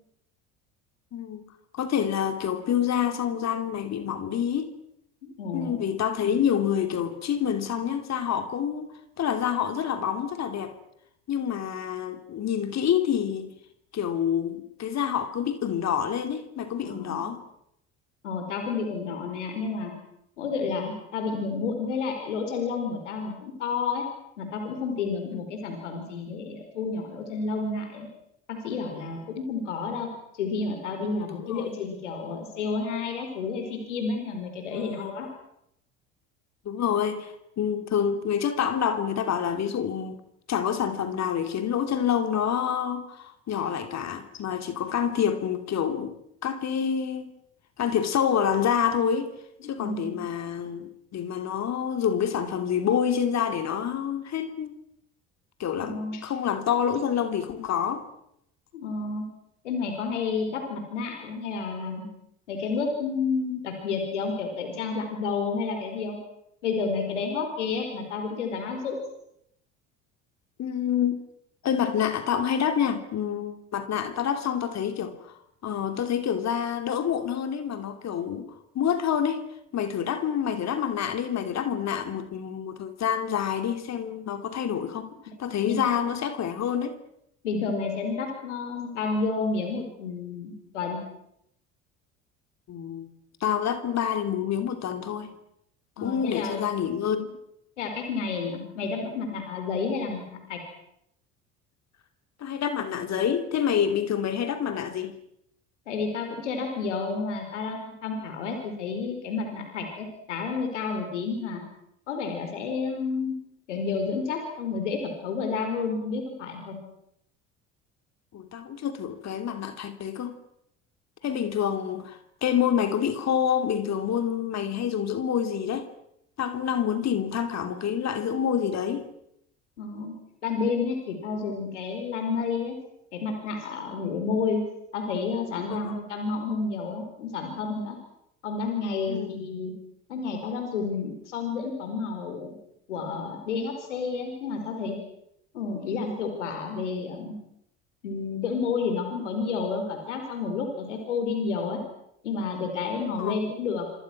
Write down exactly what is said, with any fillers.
Ừ. Có thể là kiểu peel da xong da mày bị mỏng đi ý. Ừ, Ừ. vì tao thấy nhiều người kiểu treatment xong nhá, da họ cũng, tức là da họ rất là bóng, rất là đẹp. Nhưng mà nhìn kỹ thì kiểu cái da họ cứ bị ửng đỏ lên ấy. Mày có bị ửng đỏ không? Ờ, tao cũng bị ửng đỏ nè, nhưng mà mỗi tội là tao bị nhiều mụn, với lại lỗ chân lông của tao nó cũng to ấy, mà tao cũng không tìm được một cái sản phẩm gì để thu nhỏ lỗ chân lông lại ấy. Bác sĩ bảo là cũng không có đâu, trừ khi mà tao đi làm mấy Đúng cái liệu rồi. trình kiểu xê o hai các thứ hay phi kim ấy, là mấy cái đấy thì Ừ. đau lắm. Đúng rồi. Ừ, thường ngày trước tao cũng đọc người ta bảo là ví dụ chẳng có sản phẩm nào để khiến lỗ chân lông nó nhỏ lại cả, mà chỉ có can thiệp kiểu các cái can thiệp sâu vào làn da thôi ý. Chứ Ừ. còn để mà để mà nó dùng cái sản phẩm gì bôi trên da để nó hết kiểu Ờ. làm không làm to lỗ chân lông thì không có. Ờ, thế mày có hay đắp mặt nạ hay là làm mấy cái bước đặc biệt gì không, kiểu tẩy trang dạng dầu hay là cái gì không? Bây giờ mấy cái đấy hot ghê ấy, mà tao cũng chưa dám áp dụng. Ừm, ơi mặt nạ tao cũng hay đắp nha. Ừm, mặt nạ tao đắp xong tao thấy kiểu ờ, tao thấy kiểu da đỡ mụn hơn ấy, mà nó kiểu mướt hơn ấy. Mày thử đắp mày thử đắp mặt nạ đi, mày thử đắp một nạ một một thời gian dài đi xem nó có thay đổi không. Tao thấy bình da nó sẽ khỏe hơn đấy. bình thường mày sẽ đắp uh, bao nhiêu miếng một ừ, tuần? Ừm, tao đắp ba đến bốn miếng một tuần thôi, Ờ, cũng thế để cho là da nghỉ ngơi. thế là cách này mày đắp mặt nạ giấy hay là mặt nạ thạch? Tao hay đắp mặt nạ giấy. Thế mày bình thường mày hay đắp mặt nạ gì? Tại vì tao cũng chưa đắp nhiều mà tao đang tham khảo ấy, thì thấy cái mặt nạ thạch ấy giá nó hơi cao một tí, nhưng mà có vẻ là sẽ um, kiểu nhiều dưỡng chất, xong rồi dễ thẩm thấu vào da hơn, không biết có phải không. Ủa, tao cũng chưa thử cái mặt nạ thạch đấy cơ. Thế bình thường em môi mày có bị khô không? Bình thường môi mày hay dùng dưỡng môi gì đấy? Tao cũng đang muốn tìm tham khảo một cái loại dưỡng môi gì đấy. Ờ, ban đêm ấy, thì tao dùng cái lan mây ấy, cái mặt nạ ngủ môi, tao thấy uh, sáng ra môi Ờ. căng mọng hơn nhiều ấy, cũng giảm thâm nữa. Còn ban ngày thì Ừ. ban ngày tao đang dùng son dưỡng có màu của đê hát xê ấy, nhưng mà tao thấy ừ, ý là hiệu quả về ừ, dưỡng môi thì nó không có nhiều đâu, cảm giác sau một lúc nó sẽ khô đi nhiều ấy, nhưng mà được cái màu Ờ. lên cũng được.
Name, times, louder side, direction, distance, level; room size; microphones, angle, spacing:
voice 1, 1.1-1.5 1.7-4.7 5.5-10.7 11.3-13.5 13.9-17.4 31.0-31.6 34.7-35.1 36.6-40.2 40.5-46.2 46.4-47.3 47.8-49.3 49.6-54.7 55.6-58.0 70.6-71.2 71.6-79.4 79.7-85.1 85.4-87.0 92.7-93.1 93.4-95.3 96.0-97.3 102.4-105.1 118.3-120.4 121.2-125.9 126.4-129.1 135.7-135.9 139.1-139.3 153.2-153.5, left 8 dB, 50° left, 3.2 m, -27 dB
voice 2, 5.2-5.8 16.8-17.2 18.2-19.9 20.4-24.0 24.4-28.1 28.5-35.3 49.8-50.2 55.8-56.2 58.7-59.3 59.6-62.1 62.5-66.2 66.6-69.0 85.6-85.8 87.4-91.0 96.0-96.6 97.8-100.6 105.9-111.6 112.1-113.4 113.7-116.8 129.8-130.1 130.4-132.8 133.1-134.6 134.9-138.0 138.4-139.7 140.1-142.6 142.9-145.0 145.5-147.3 148.0-151.8 152.2-153.9, left 4 dB, 85° left, 4.8 m, -30 dB
27.0 x 27.0 x 6.2 m
hypercardioid pair, 65°, 35 cm